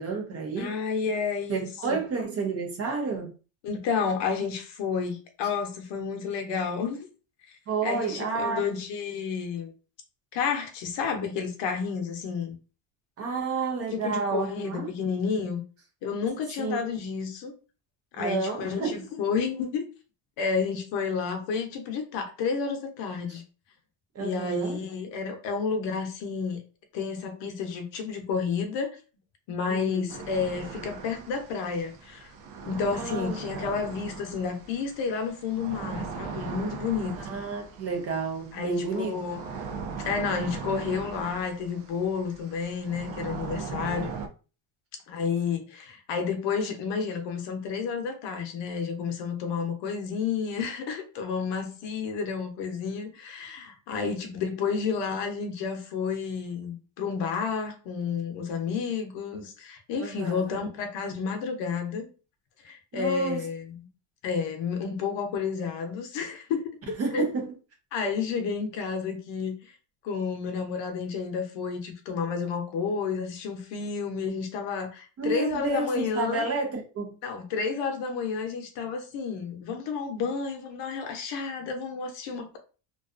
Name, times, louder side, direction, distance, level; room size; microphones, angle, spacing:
voice 1, 0.0-0.7 1.5-3.3 7.7-8.6 13.2-14.9 16.6-16.8 18.2-19.0 23.3-23.4 24.1-24.8 29.7-30.1 32.9-33.7 37.3-39.1 43.8-43.9 60.0-60.6 62.9-63.5 67.0-67.5 75.2-77.1, right 4 dB, 30° right, 0.5 m, -30 dB
voice 2, 0.6-1.7 3.6-7.1 7.5-7.6 7.8-9.7 10.3-12.5 13.9-15.6 16.0-17.5 18.1-19.8 20.4-23.4 24.2-26.6 26.9-29.0 29.5-32.3 32.6-37.4 38.5-39.4 40.0-44.1 45.1-62.1 62.6-63.9 64.2-67.3 67.9-69.7 70.0-76.5 77.2-82.6, left 5 dB, 60° left, 0.8 m, -31 dB
sound 1, 30.1-44.3, right 5 dB, 80° right, 0.7 m, -39 dB
2.5 x 2.3 x 2.4 m
cardioid pair, 155°, 49 cm